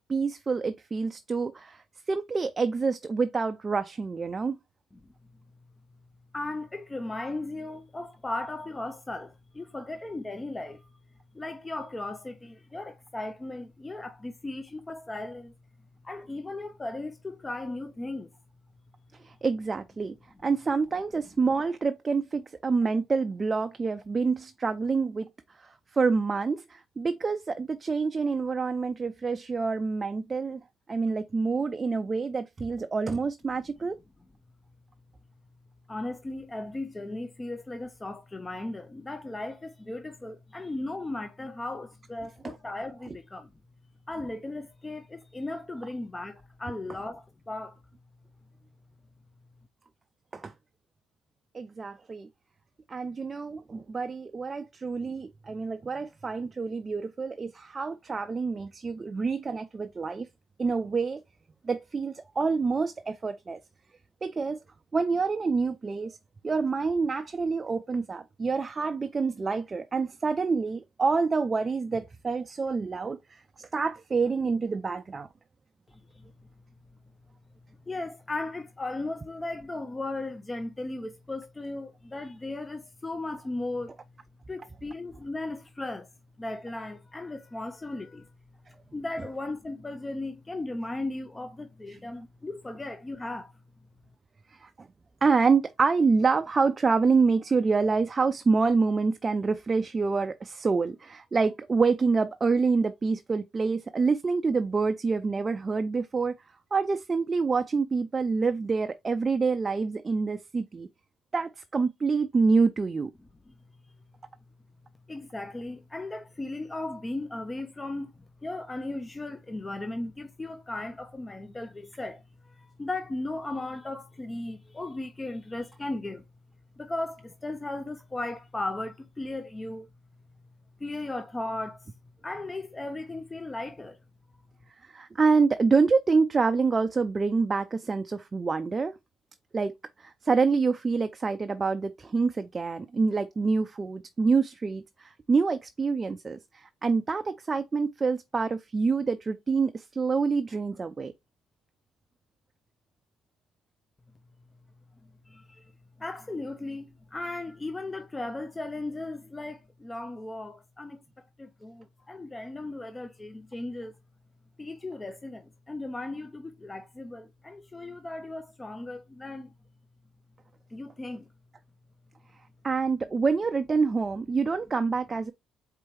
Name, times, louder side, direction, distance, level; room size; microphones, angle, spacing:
voice 1, 0.0-1.8 2.1-4.6 19.2-20.2 20.4-25.3 25.6-30.6 30.9-34.0 50.3-50.5 51.5-52.3 52.9-60.3 60.6-61.2 61.6-63.6 64.2-64.6 64.9-66.2 66.4-75.3 94.6-94.9 95.2-106.3 106.7-110.9 111.3-113.1 134.8-138.9 139.5-151.1 172.6-175.3, right 4 dB, 35° right, 0.4 m, -27 dB
voice 2, 6.3-10.9 11.3-15.5 16.0-18.3 35.9-43.5 44.1-47.8 76.1-76.3 77.9-83.9 84.5-86.1 86.4-88.3 88.9-93.5 113.5-113.6 115.1-126.2 126.8-129.9 130.8-131.9 132.2-134.0 155.2-155.7 156.0-163.9 164.6-169.5 170.7-171.3, left 2 dB, 20° left, 0.5 m, -36 dB
4.6 x 3.3 x 3.0 m
hypercardioid pair, 50°, 0 cm